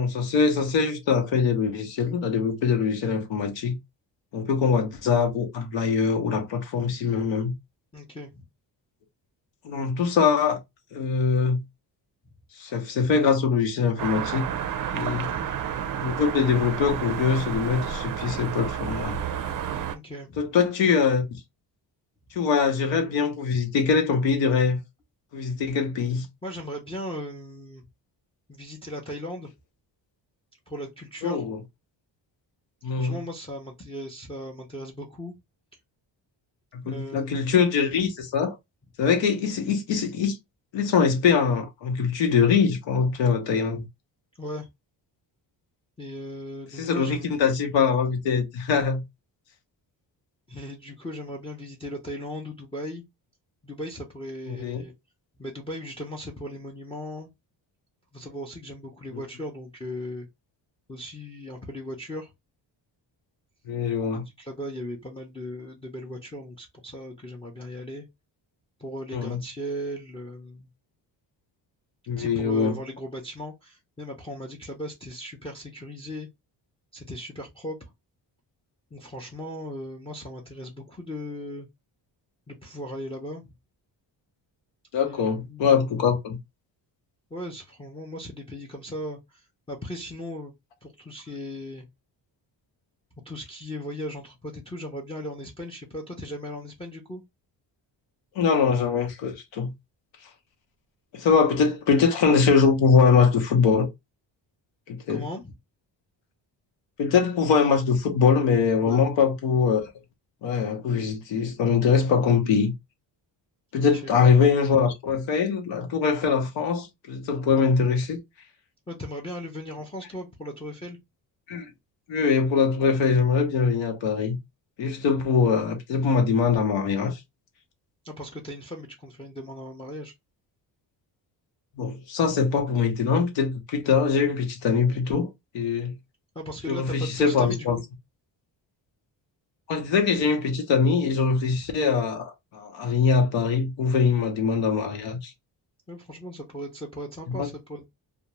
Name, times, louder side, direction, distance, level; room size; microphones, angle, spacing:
voice 1, 0.0-3.8 4.3-7.5 9.6-10.6 10.9-11.6 12.6-14.4 14.9-15.3 16.0-19.2 20.4-21.3 22.3-24.8 25.3-26.3 31.2-31.6 32.8-33.2 36.7-38.5 39.0-40.4 40.7-43.9 46.8-49.0 54.5-54.8 59.1-59.2 63.7-64.2 69.1-69.4 72.1-72.8 84.9-86.4 98.3-99.7 101.1-103.9 104.9-105.3 107.0-109.8 110.4-112.7 113.7-118.2 121.5-121.7 122.1-124.4 124.8-127.2 131.8-135.3 135.5-136.0 136.7-137.8 139.7-145.3 147.3-147.5, left 5 dB, 85° left, 0.9 m, -23 dB
voice 2, 7.9-8.4 15.1-15.5 19.9-20.4 26.4-27.8 28.5-29.5 30.7-31.4 32.8-35.3 36.8-37.5 44.4-44.7 46.0-47.3 50.5-53.0 53.6-54.9 55.4-57.3 58.1-60.3 60.9-62.3 64.0-68.1 68.8-70.7 72.2-76.3 76.9-77.9 78.9-81.7 82.5-83.5 85.0-85.8 87.3-90.5 90.8-91.9 93.3-97.2 105.1-105.5 108.8-109.1 113.8-114.1 118.9-121.0 128.0-130.1 136.4-137.8 145.9-147.9, equal, 15° left, 0.5 m, -37 dB
cars passing on a busy street (left to right), 14.0-20.0, right 9 dB, 50° right, 0.4 m, -30 dB
2.4 x 2.2 x 2.9 m
cardioid pair, 130°, 43 cm